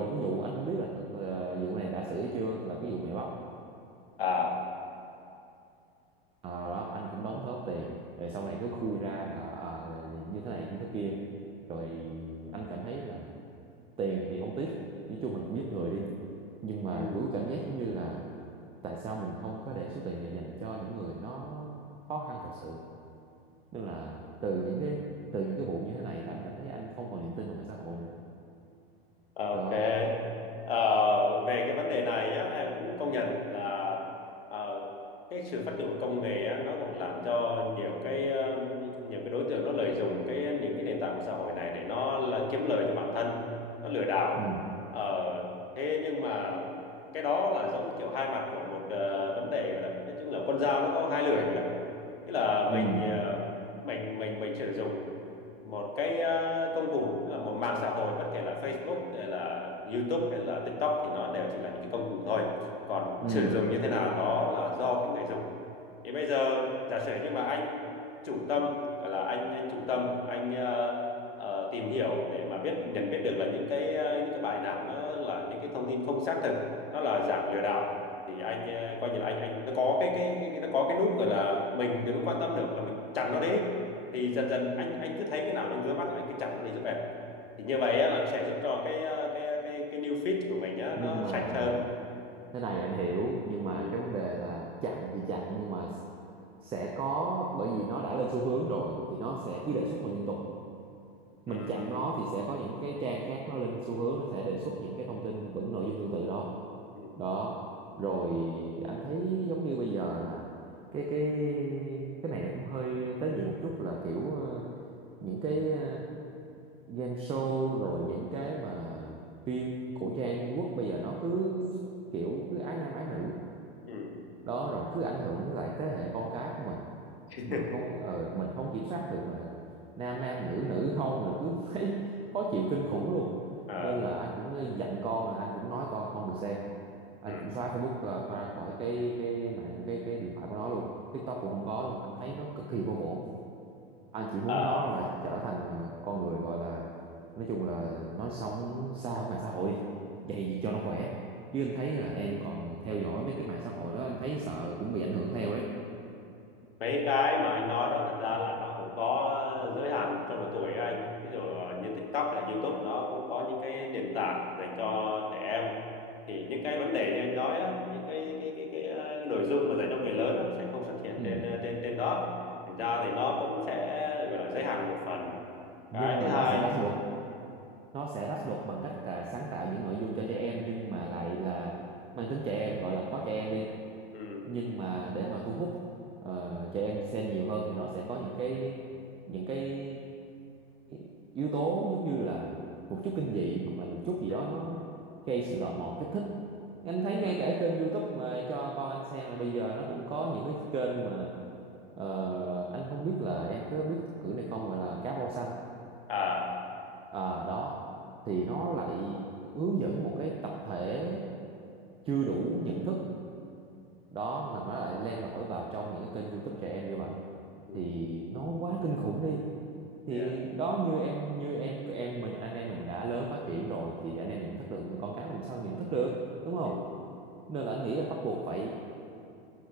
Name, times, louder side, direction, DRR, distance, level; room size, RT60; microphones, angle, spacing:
voice 1, 0.0-3.3 6.4-11.2 11.7-13.3 14.0-14.7 15.1-16.1 16.6-18.2 18.8-22.8 23.7-25.0 25.3-28.1 29.5-29.8 44.4-44.6 52.7-53.0 63.2-63.5 91.0-91.8 92.5-96.0 96.6-100.4 101.5-106.5 107.2-107.6 108.0-110.5 110.9-114.7 115.2-116.0 116.9-119.2 119.5-121.8 122.1-123.4 124.4-126.9 127.5-129.6 130.0-133.3 133.8-136.6 137.2-143.2 144.1-146.8 147.4-149.8 150.2-151.1 151.5-155.7 171.2-171.5 175.9-177.0 177.9-181.7 182.2-183.7 184.4-185.8 186.2-188.8 189.3-190.0 190.9-191.1 191.3-192.6 192.9-194.8 195.3-196.3 196.8-201.3 202.0-205.5 207.1-207.8 208.2-211.3 212.0-213.0 214.1-217.2 217.7-219.4 220.1-226.2 226.4-226.8 227.5-228.7, right 3 dB, 20° right, 1 dB, 0.6 m, -34 dB
voice 2, 4.2-4.6 16.9-17.2 29.4-30.2 30.7-34.1 34.5-34.9 35.3-43.4 43.8-44.4 44.9-45.5 45.7-46.7 47.1-51.7 52.3-53.4 53.8-55.1 55.6-62.5 62.9-65.5 66.0-67.8 68.2-71.0 71.4-76.6 76.9-77.9 78.3-83.7 84.1-87.1 87.6-91.8 93.7-94.0 101.5-102.1 106.9-107.1 123.9-124.2 127.3-127.8 128.6-128.8 133.7-134.0 137.3-137.5 144.5-144.9 156.8-165.7 166.3-172.3 172.7-175.3 175.9-176.7 184.1-184.4 194.3-194.5 197.2-197.4 206.1-206.5 217.7-217.9 220.1-220.3 226.6-226.9 227.2-227.3, left 3 dB, 70° left, 1 dB, 1.2 m, -31 dB
15.5 x 6.2 x 2.3 m, 2.6 s
figure-of-eight pair, 95°, 31 cm